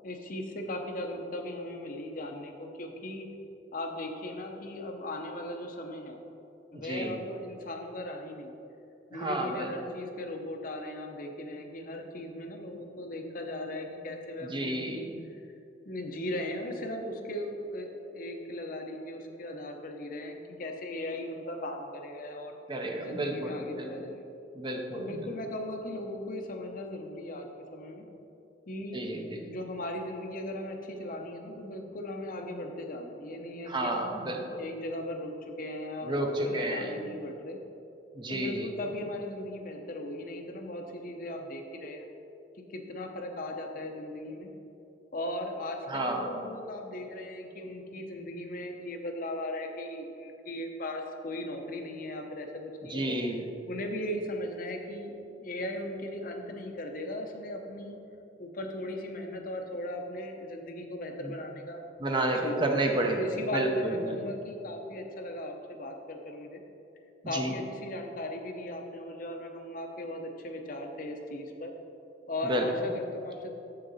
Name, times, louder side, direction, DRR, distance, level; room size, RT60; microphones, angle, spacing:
voice 1, 0.0-3.3 3.7-6.2 6.7-8.5 9.1-15.4 15.9-22.6 23.0-24.3 24.9-28.0 28.7-29.0 29.4-34.1 34.6-37.6 38.3-42.0 42.7-44.5 45.1-53.2 53.7-55.1 55.4-58.0 58.4-61.8 62.4-62.6 63.0-66.6 67.3-71.7 72.3-73.5, left 1 dB, 50° left, 3 dB, 0.8 m, -38 dB
voice 2, 6.7-7.2 9.1-9.7 14.4-15.2 22.7-24.0 24.5-25.3 28.9-29.6 33.7-34.6 36.0-37.0 38.1-38.7 45.9-46.4 52.9-53.4 61.2-61.3 62.0-64.3 67.3-67.5 72.4-72.7, right 1 dB, 25° right, 2 dB, 0.7 m, -31 dB
7.7 x 6.6 x 4.1 m, 2.7 s
head